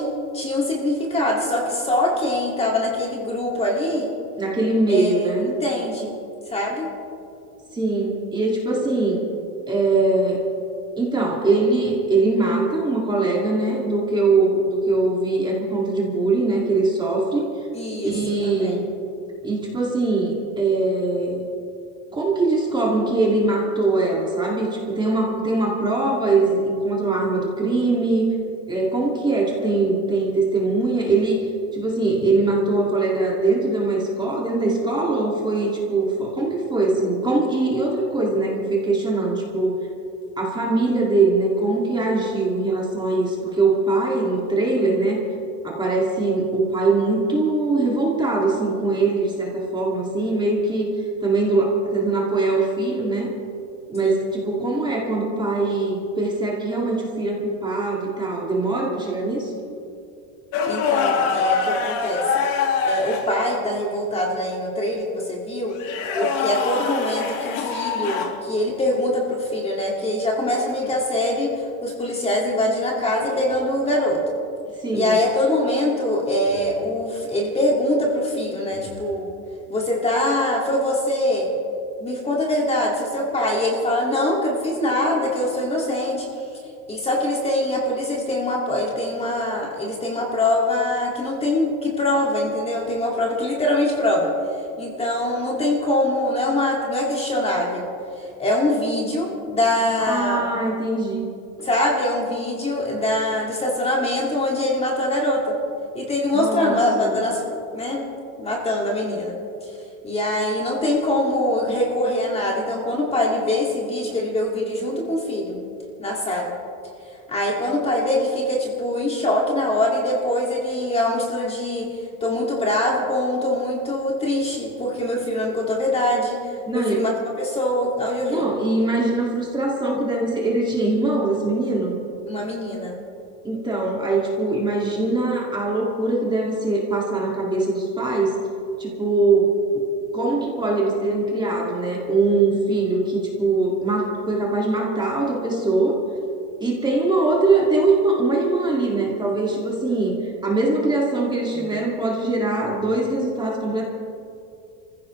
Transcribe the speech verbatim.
tinha um significado, só que só quem estava naquele grupo ali, naquele meio, é, né? Entende, sabe? Sim, e é tipo assim, é... então, ele, ele mata uma colega, né, do que, eu, do que eu vi, é por conta de bullying, né, que ele sofre. Isso, e, também. E tipo assim, é... como que descobrem que ele matou ela, sabe? Tipo, tem uma, tem uma prova, eles encontram a arma do crime, é, como que é? Tipo, tem, tem testemunha? Ele, tipo assim, ele matou a colega dentro de uma escola, dentro da escola? Ou foi, tipo, como que foi, assim? Como, e, e outra coisa, né, que eu fiquei questionando, tipo, a família dele, né, como que agiu em relação a isso? Porque o pai, no trailer, né, aparece o pai muito revoltado, assim, com ele, de certa forma, assim, meio que também do, tentando apoiar o filho, né? Mas, tipo, como é quando o pai percebe que realmente o filho é culpado e tal? Demora pra chegar nisso? Então, é, o que acontece? É, o pai tá revoltado, né, no trailer que você viu, porque a todo momento que o filho, que ele pergunta pro filho, né, que já começa meio que a série, os policiais invadindo a casa e pegando o garoto. Sim. E aí, a todo momento, é, o, ele pergunta pro filho, né, tipo, você tá, foi você... me conta a verdade, sou seu pai. E ele fala, não, que eu não fiz nada, que eu sou inocente. E só que eles têm, a polícia, eles têm uma, eles têm uma, eles têm uma prova que não tem, que prova, entendeu? Tem uma prova que literalmente prova. Então, não tem como, não é, uma, não é questionável. É um vídeo da... Ah, entendi. Sabe? É um vídeo da, do estacionamento onde ele matou a garota. E tem ele mostrando, matando, né? Matando a menina. E aí não tem como recorrer a nada. Então, quando o pai ele vê esse vídeo, ele vê o vídeo junto com o filho, na sala. Aí, quando o pai vê, ele fica, tipo, em choque na hora e depois ele é uma mistura de tô muito bravo com tô muito triste, porque meu filho não me contou a verdade, não, meu filho matou uma pessoa. Eu não, e imagina a frustração que deve ser. Ele tinha irmãos, esse menino? Uma menina. Então, aí, tipo, imagina a loucura que deve ser passar na cabeça dos pais, tipo... Como que pode eles terem criado, né, um filho que, tipo, foi capaz de matar outra pessoa e tem uma outra, tem uma irmã, uma irmã ali, né, talvez, tipo assim, a mesma criação que eles tiveram pode gerar dois resultados completamente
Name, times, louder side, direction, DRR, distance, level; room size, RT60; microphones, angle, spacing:
voice 1, 0.0-4.1 4.9-6.1 6.5-6.9 17.7-18.1 18.4-18.8 54.0-54.2 60.6-62.2 62.9-65.8 66.1-74.2 74.9-79.3 79.7-81.5 82.0-86.3 86.9-94.3 94.8-97.9 98.4-100.5 101.6-105.6 105.9-107.4 107.7-108.1 108.4-109.4 109.6-109.7 110.0-115.6 116.0-116.5 117.3-121.9 122.2-128.5 132.3-133.0, left 1 dB, 15° left, -1 dB, 2.2 m, -23 dB
voice 2, 4.4-5.4 7.7-9.2 9.7-10.4 11.0-17.5 18.0-18.9 19.4-21.5 22.1-28.3 28.7-31.4 31.7-39.8 40.4-45.2 45.6-50.9 51.2-53.3 53.9-59.5 74.8-75.2 100.0-101.3 106.3-107.2 126.7-127.0 128.3-132.0 133.4-138.3 138.8-139.6 140.1-146.0 146.6-153.8, right 3 dB, 10° right, -3 dB, 2.1 m, -22 dB
sound 1, 60.5-63.6 65.7-68.4 70.8-71.0 73.2-73.6 76.5-76.7 78.7-79.0, left 5 dB, 70° left, 1.9 m, -24 dB
26.5 x 15.5 x 3.2 m, 2.5 s
cardioid pair, 150°, 39 cm